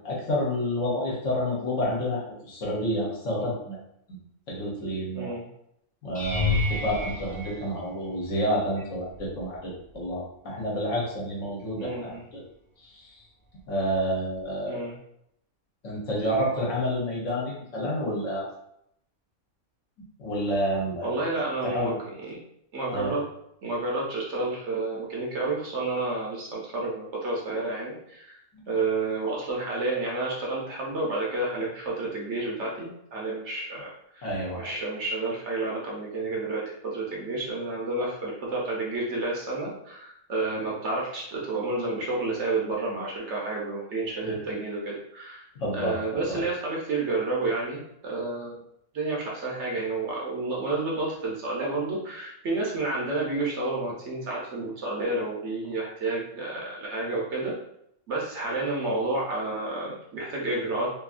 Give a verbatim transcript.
أكثر الوظائف ترى المطلوبة عندنا إحنا في السعودية. أنا استغربت إنك أنت قلت لي إنه مم. آه، الاتفاق أنتم عندكم أو زيادة أنتم عندكم عدد الطلاب. إحنا بالعكس يعني موجود إحنا مم. عندنا. آه، مم. أنت جربت العمل الميداني مثلا ولا ولا والله لا، انا ما تعود؟ ج- ما إيه. جربت ما جربتش اشتغل في ميكانيكا قوي، خصوصا ان انا لسه متخرج من فتره صغيره يعني. أه واصلا حاليا يعني انا اشتغلت حبه، وبعد كده حاليا في فتره الجيش بتاعتي، حاليا مش أيوه مش أيوه. مش شغال في حاجه لها علاقه بالميكانيكا دلوقتي في فتره الجيش، لان عندنا في الفتره بتاعت الجيش دي اللي هي السنه أه ما بتعرفش تبقى ملزم بشغل ثابت بره مع شركه او حاجه، بيبقوا محتاجين شهاده مم. تجنيد وكده. أه بالضبط بس بالضبط. ليا اصحابي كتير جربوا يعني. أه الدنيا مش احسن حاجه يعني. ومناسبه نقطه السعوديه برضو، في ناس من عندنا بيجوا يشتغلوا مهندسين ساعات في السعوديه لو في احتياج آه، لحاجه وكده. بس حاليا الموضوع آه، بيحتاج اجراءات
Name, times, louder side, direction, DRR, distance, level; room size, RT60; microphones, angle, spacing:
voice 1, 0.0-3.8 4.5-5.3 6.0-12.4 12.8-13.2 13.7-14.9 15.8-18.5 20.2-21.3 21.6-22.0 22.9-23.1 34.2-34.8 44.2-44.4 45.6-46.0 46.3-46.4, equal, 65° left, -4 dB, 1.1 m, -29 dB
voice 2, 5.1-5.4 11.8-12.2 14.7-14.9 21.0-22.0 22.2-22.4 22.7-23.2 23.6-28.4 28.7-33.9 34.2-34.3 34.5-45.5 45.7-48.6 48.9-57.5 58.1-60.9, right 2 dB, 60° right, -3 dB, 0.9 m, -30 dB
sound 1, 6.1-8.4 9.1-9.6 9.9-10.1 14.4-14.5, left 3 dB, 15° left, 0.3 m, -30 dB
2.8 x 2.6 x 2.4 m, 0.75 s
omnidirectional pair, 1.4 m